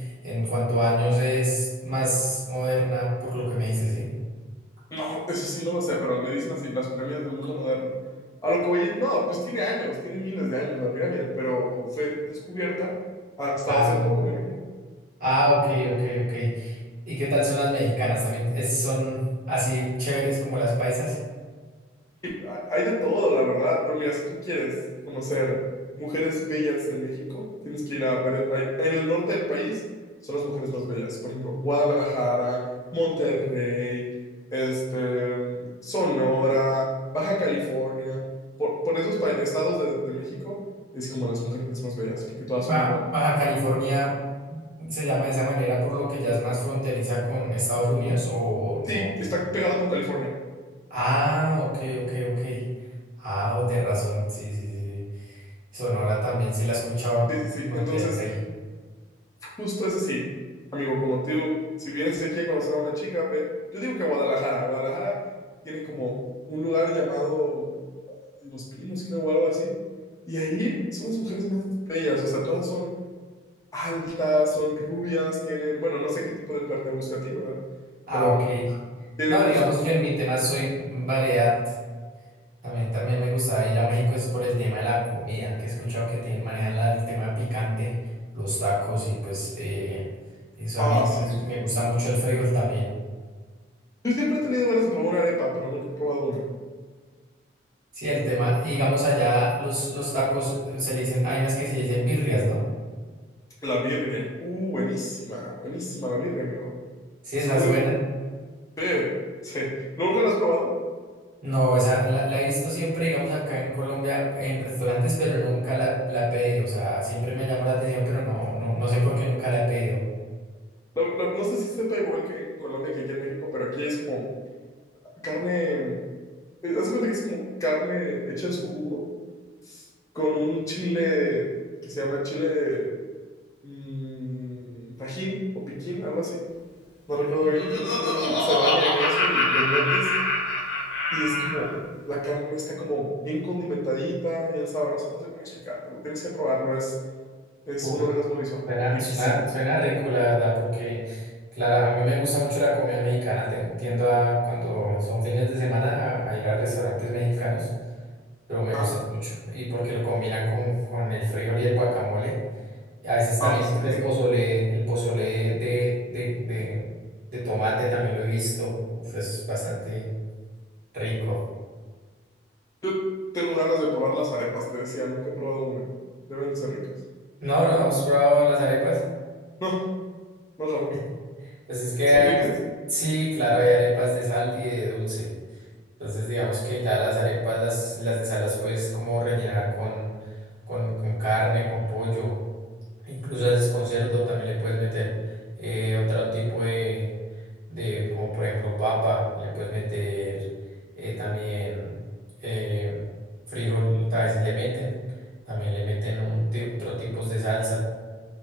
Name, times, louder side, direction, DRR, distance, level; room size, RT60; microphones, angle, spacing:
voice 1, 0.0-4.1 13.7-14.2 15.2-16.8 17.1-19.2 19.5-21.2 42.7-44.1 44.5-49.1 50.9-52.6 53.2-55.4 55.7-57.3 57.6-58.3 78.1-78.7 79.3-81.6 82.6-87.9 88.3-90.0 90.6-91.0 91.4-92.9 97.9-102.6 107.2-108.0 111.4-120.0 147.8-148.0 148.7-151.3 151.5-157.7 158.5-159.2 159.4-162.4 163.0-166.8 167.3-170.1 170.9-171.4 177.4-179.0 181.7-182.3 182.9-185.3 186.0-190.1 190.7-192.4 193.0-195.1 195.6-197.0 197.7-200.4 201.0-202.0 202.4-203.0 203.5-204.9 205.4-207.8, equal, 50° right, -10 dB, 1.4 m, -25 dB
voice 2, 4.9-7.9 8.4-12.9 13.4-13.8 14.2-14.6 22.4-24.7 25.1-25.6 26.0-29.8 30.2-32.6 32.9-34.0 34.5-38.2 38.6-40.6 40.9-43.0 48.9-50.3 57.3-58.2 59.6-60.2 60.7-61.5 61.8-63.5 63.7-65.2 65.6-66.1 66.5-67.7 68.4-69.7 70.3-72.9 73.7-77.6 78.1-78.5 79.2-80.1 90.8-91.4 94.0-96.5 103.6-106.7 107.5-107.8 108.8-109.1 109.4-110.7 121.0-124.2 125.2-126.0 126.6-129.1 129.7-129.8 130.1-131.5 131.8-132.9 133.6-136.4 137.1-137.7 138.0-140.1 141.1-141.8 142.1-146.9 147.7-149.3 158.7-158.9 163.4-163.8 172.8-173.0 173.3-175.8 176.3-176.8 179.6-179.8 180.6-180.9 182.1-182.5, equal, 20° left, -4 dB, 0.4 m, -27 dB
Laughter, 137.3-141.7, left 2 dB, 90° left, 0.7 m, -25 dB
3.2 x 2.3 x 2.8 m, 1.4 s
head